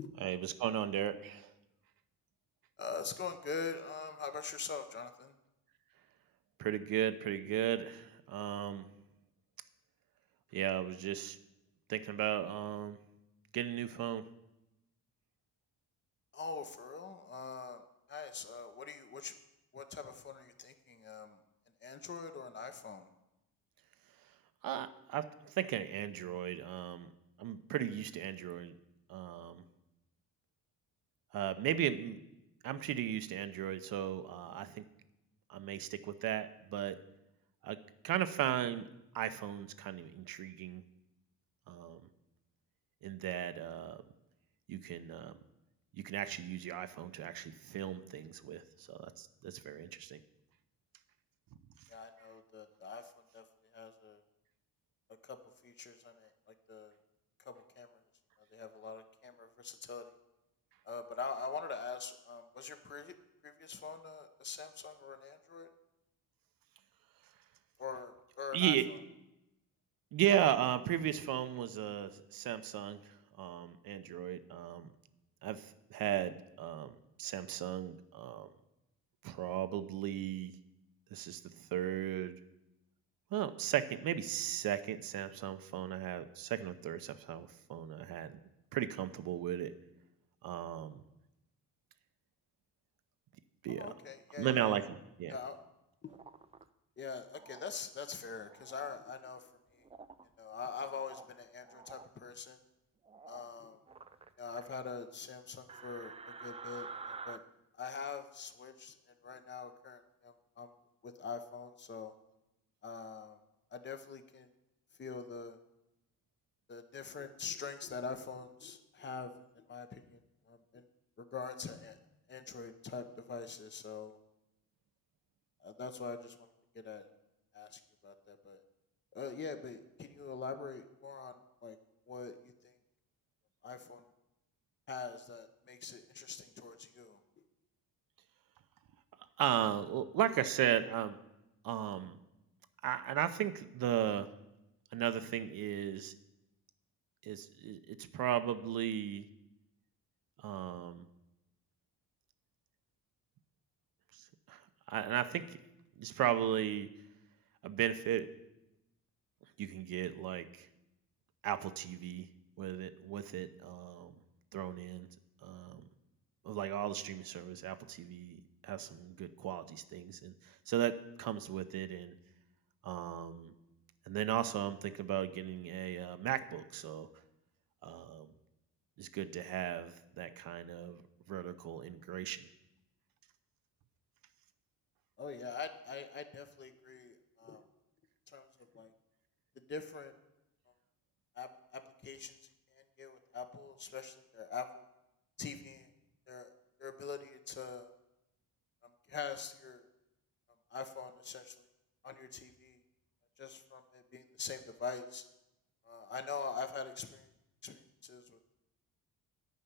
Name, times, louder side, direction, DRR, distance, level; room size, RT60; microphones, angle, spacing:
voice 1, 0.2-1.5 6.6-8.9 10.5-11.4 11.9-13.0 13.5-14.3 24.6-27.1 27.4-28.8 29.1-29.6 31.3-32.2 32.6-34.8 35.5-37.0 37.6-37.8 38.0-38.9 39.1-40.8 41.7-42.0 43.0-44.0 44.7-45.4 45.9-50.2 68.5-68.9 70.1-74.9 75.4-78.5 79.2-80.5 81.1-82.3 83.3-88.4 88.7-89.7 90.4-91.0 93.6-93.9 94.4-95.4 139.4-141.2 141.6-142.2 142.8-144.3 144.9-146.2 147.2-149.2 150.4-151.1 154.1-154.6 154.9-155.6 156.0-156.9 157.6-158.3 159.6-160.7 161.4-162.3 162.6-164.1 164.5-165.1 165.4-165.8 166.4-172.2 172.8-173.5 174.1-177.1 177.8-178.3 179.0-181.0 181.3-182.5, right 11 dB, 75° right, 12 dB, 0.7 m, -36 dB
voice 2, 2.8-5.3 16.3-17.8 18.1-19.4 19.7-21.4 21.8-23.1 51.9-53.4 53.7-54.2 55.2-55.4 55.6-57.0 57.4-57.9 58.5-60.1 60.8-63.1 63.4-65.7 67.8-68.8 93.7-94.8 95.3-95.6 96.0-96.1 97.0-99.8 100.4-102.6 103.3-103.8 104.4-107.4 107.7-109.0 109.2-110.7 111.0-112.1 112.8-113.4 113.7-114.5 115.0-115.6 116.7-120.2 120.5-120.8 121.2-122.0 122.3-124.2 125.6-126.4 126.7-127.1 127.5-128.6 129.1-131.8 132.1-132.7 133.6-134.1 134.9-137.2 185.2-187.6 188.3-188.5 188.7-188.9 189.7-190.1 191.4-194.8 195.4-195.9 196.3-196.5 196.8-197.9 198.8-199.8 200.7-201.6 202.0-202.8 203.4-205.2 205.8-207.3 207.6-208.4, left 5 dB, 30° left, 9 dB, 0.9 m, -44 dB
sound 1, 96.1-96.6 97.3-97.7 98.4-98.9 99.8-100.2 100.7-101.3 101.6-102.1 103.0-103.5 103.9-104.8 105.7-107.4, right 5 dB, 20° right, 0.4 m, -49 dB
9.1 x 5.6 x 8.2 m, 0.89 s
cardioid pair, 95°, 35 cm